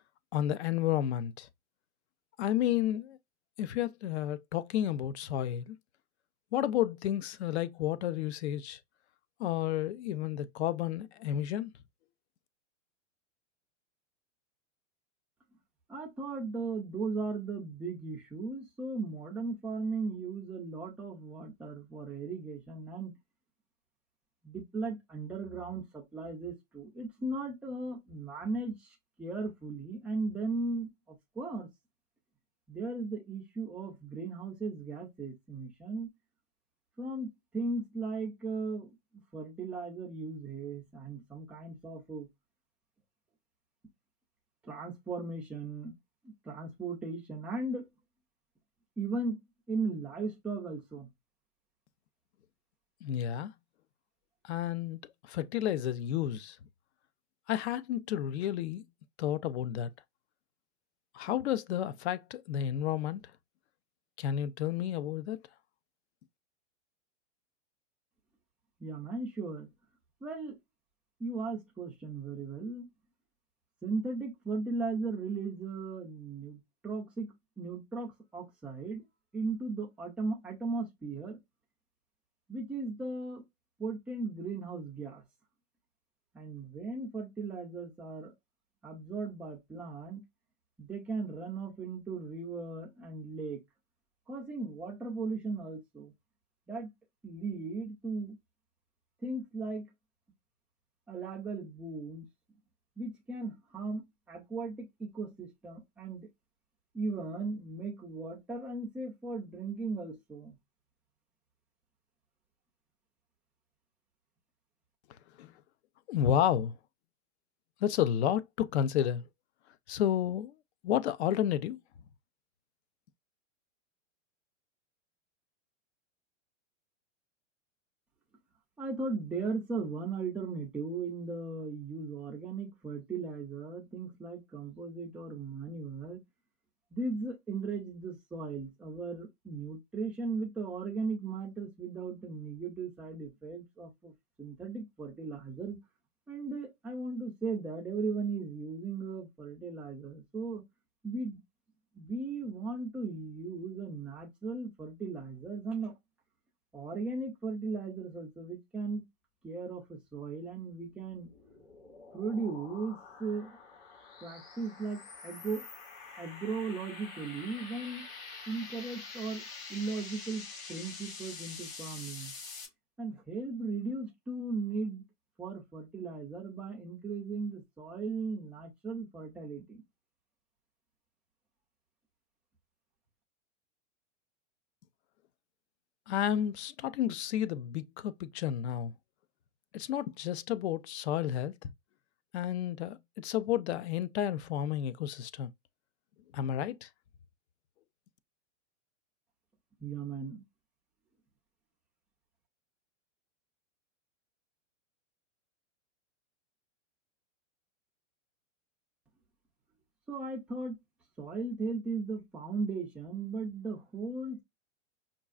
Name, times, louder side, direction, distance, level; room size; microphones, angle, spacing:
voice 1, 0.3-1.5 2.4-3.2 3.6-5.8 6.5-8.8 9.4-11.7 53.0-53.5 54.4-56.6 57.5-58.8 59.2-59.9 61.1-63.3 64.2-65.4 115.4-115.5 116.1-116.7 117.8-119.2 119.9-120.5 120.8-121.8 186.1-188.9 189.7-191.6 192.3-195.5 196.3-196.9, left 11 dB, 60° left, 0.6 m, -31 dB
voice 2, 15.9-23.1 24.4-28.8 29.2-31.7 32.7-36.1 37.0-39.0 39.3-42.3 44.6-46.0 46.2-47.9 49.0-49.4 49.7-51.1 68.8-69.7 70.2-70.6 71.2-72.9 73.8-79.0 79.3-81.4 82.5-83.4 83.8-85.2 86.3-88.3 88.8-90.2 90.8-93.6 94.3-96.1 96.7-96.9 97.2-98.4 99.2-99.8 101.1-102.3 103.0-106.3 106.9-110.6 128.8-136.2 136.9-144.1 144.4-145.8 146.3-150.6 151.0-151.4 152.0-155.9 156.7-159.0 159.4-161.3 162.1-163.6 164.2-165.6 166.2-168.0 168.5-169.4 169.7-172.3 173.0-175.0 175.4-179.8 199.8-200.4 210.1-210.8 211.2-214.4, right 3 dB, 5° right, 0.3 m, -37 dB
sound 1, 160.6-172.7, left 4 dB, 45° left, 2.3 m, -47 dB
5.2 x 2.4 x 2.3 m
hypercardioid pair, 140°, 38 cm